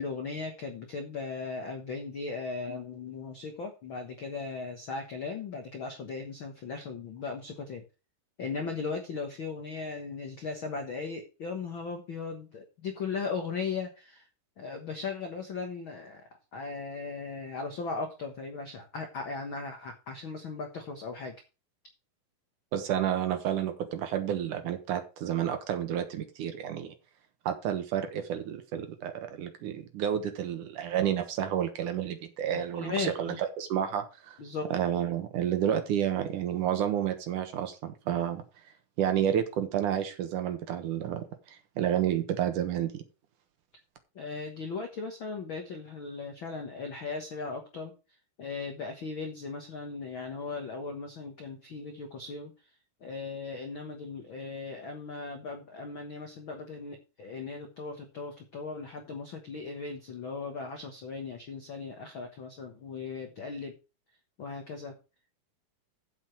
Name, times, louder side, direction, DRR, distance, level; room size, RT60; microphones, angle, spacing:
voice 1, 0.0-7.8 8.4-14.3 14.6-16.2 16.5-21.3 32.7-33.4 34.4-34.7 44.1-47.9 48.4-52.5 53.0-63.7 64.4-64.9, left 4 dB, 65° left, 4 dB, 1.2 m, -37 dB
voice 2, 22.7-26.9 27.5-34.4 34.7-38.4 39.0-43.0, right 10 dB, 65° right, 8 dB, 2.4 m, -30 dB
9.5 x 8.1 x 4.6 m, 0.31 s
omnidirectional pair, 4.3 m